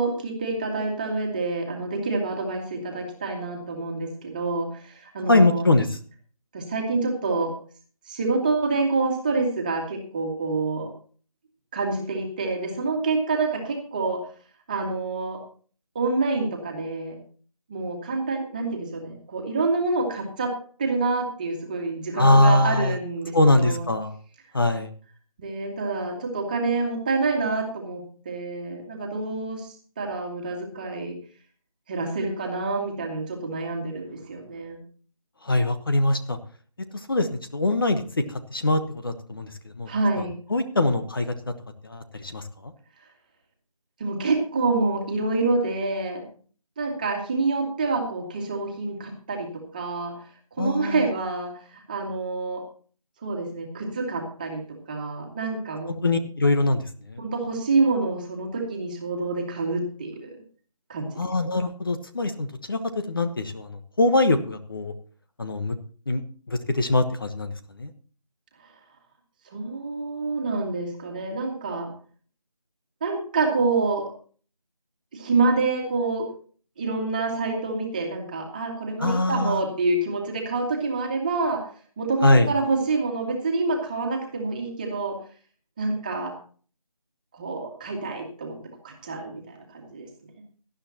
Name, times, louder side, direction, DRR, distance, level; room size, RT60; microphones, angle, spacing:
voice 1, 0.0-5.6 6.5-7.5 8.1-10.9 11.7-14.3 14.7-15.4 15.9-17.2 17.7-20.5 20.8-23.9 25.4-31.2 31.9-34.8 39.9-40.4 44.0-46.3 46.8-49.5 49.7-50.2 50.5-52.6 53.2-55.9 57.2-60.4 60.9-61.3 69.5-71.9 73.0-74.1 75.1-76.3 76.8-81.7 82.0-85.2 85.8-86.3 87.3-88.6 88.8-90.1, right 3 dB, 15° right, 1 dB, 2.1 m, -27 dB
voice 2, 5.3-6.0 22.2-23.0 23.3-24.1 24.5-24.9 35.4-36.4 36.9-39.9 40.2-41.3 41.8-42.7 50.6-51.1 56.0-57.2 61.2-62.8 63.1-64.9 65.4-65.8 66.1-67.9 79.0-79.6 82.2-82.5, left 2 dB, 35° left, 8 dB, 1.2 m, -23 dB
18.5 x 12.5 x 2.9 m, 0.42 s
figure-of-eight pair, 170°, 19 cm